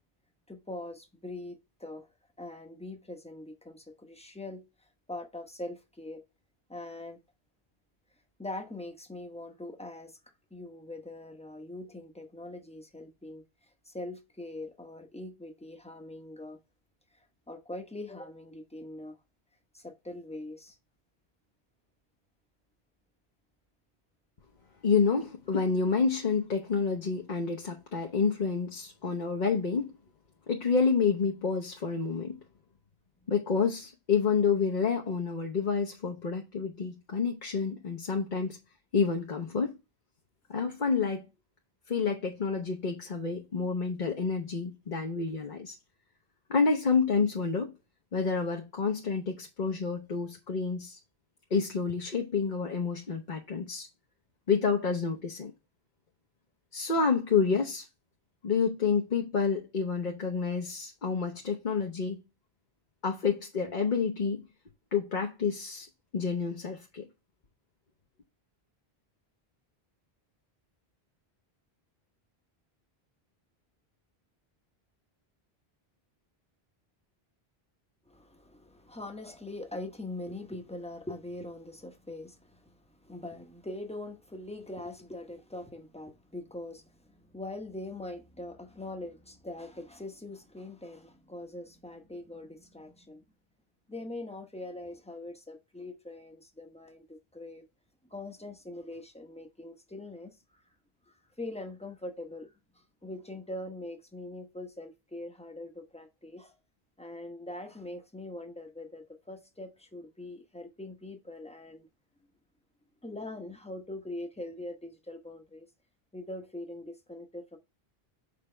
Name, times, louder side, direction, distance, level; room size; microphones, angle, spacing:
voice 1, 0.5-2.1 2.4-4.6 5.1-6.2 6.7-7.2 8.4-10.2 10.5-16.6 17.1-19.2 19.7-20.8 78.1-93.2 93.9-97.6 98.1-100.6 101.4-106.6 107.0-111.9 113.0-115.7 116.1-117.6, left 2 dB, 5° left, 0.9 m, -42 dB
voice 2, 24.8-29.9 30.5-32.4 33.3-38.6 38.9-39.8 40.5-41.2 41.9-45.8 46.5-47.7 48.1-51.0 51.5-53.9 54.5-55.5 56.7-57.9 58.4-62.2 63.0-64.4 64.9-65.9 66.1-67.1, left 5 dB, 50° left, 1.0 m, -29 dB
6.9 x 5.0 x 3.3 m
omnidirectional pair, 1.1 m